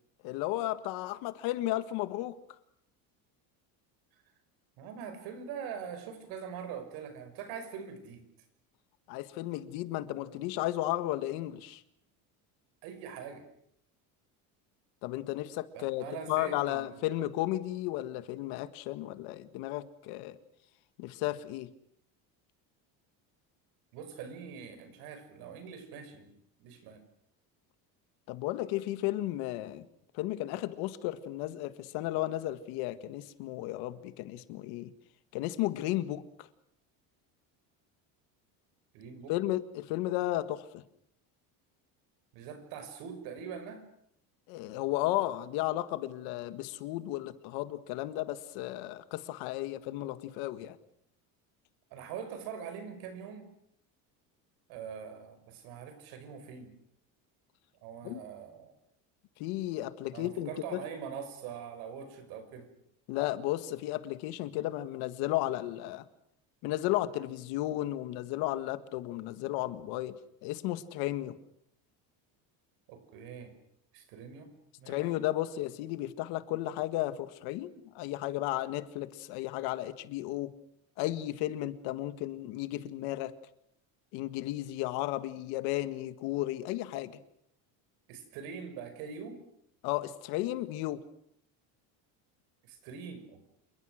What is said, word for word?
اللي هو بتاع احمد حلمي، الف مبروك. انا الفيلم ده شفته كذا مره، قلت لك انا قلت لك عايز فيلم جديد. عايز فيلم جديد؟ ما انت ما قلتليش عايزه عربي ولا انجليش. اي حاجه. طب انت نفسك انا تتفرج زهقت على من فيلم كوميدي ولا فيلم اكشن ولا دماغك نفسها في ايه؟ بص خليني مش عارف، لو انجليش ماشي مش مانع. طب بقول لك ايه، في فيلم فيلم كان اخد اوسكار في النز... في السنه اللي هو نزل فيها، كان اسمه يا ربي كان اسمه ايه؟ كان اسمه جرين بوك. جرين فيلم بوك. الفيلم ده تحفه. مش ده بتاع السود تقريبا ده؟ آه، هو اه ليه علاقه بال... بالسود والاضطهاد والكلام ده، بس آه، قصه حقيقيه، فيلم لطيف قوي يعني. انا حاولت اتفرج عليه من كام يوم، آه بس ما عرفتش اجيبه فين. او انا في انا ابلكيشن فكرته على كده. اي منصه، على واتشت او كده. لا بص، في ابلكيشن كده منزله على ال... منزله على التلفزيون ومنزله على اللابتوب ومنزله على الموبايل، اسمه ستريميو. اوكي سترينيو. ستريميو ده ماشي. بص يا سيدي، بيفتح لك كل حاجة فور فري، أي حاجة بقى على نتفليكس، أي حاجة على اتش بي او، أي فيلم أنت ممكن يجي في دماغك، إنجليزي عربي ياباني كوري أي حاجة. ستريم بقى كيو. اه ستريم يو. ستريم.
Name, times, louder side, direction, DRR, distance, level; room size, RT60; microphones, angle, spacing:
voice 1, 0.2-2.4 9.1-11.8 15.0-20.4 21.0-21.7 28.3-29.9 30.1-34.9 35.3-36.5 39.3-40.8 44.5-50.8 58.0-58.2 59.4-60.8 63.1-66.0 66.6-71.4 74.9-80.5 81.0-83.3 84.1-87.2 89.8-91.0, left 15 dB, 75° left, 13 dB, 1.8 m, -34 dB
voice 2, 4.8-8.2 12.8-13.4 15.7-17.1 23.9-26.3 26.6-27.0 38.9-39.3 42.3-43.8 51.9-53.5 54.7-56.7 57.8-58.8 60.1-62.7 72.9-73.5 73.9-74.5 74.8-75.0 88.1-89.4 92.6-93.5, right 7 dB, 70° right, 9 dB, 5.7 m, -43 dB
27.5 x 22.5 x 6.4 m, 0.72 s
cardioid pair, 160°, 38 cm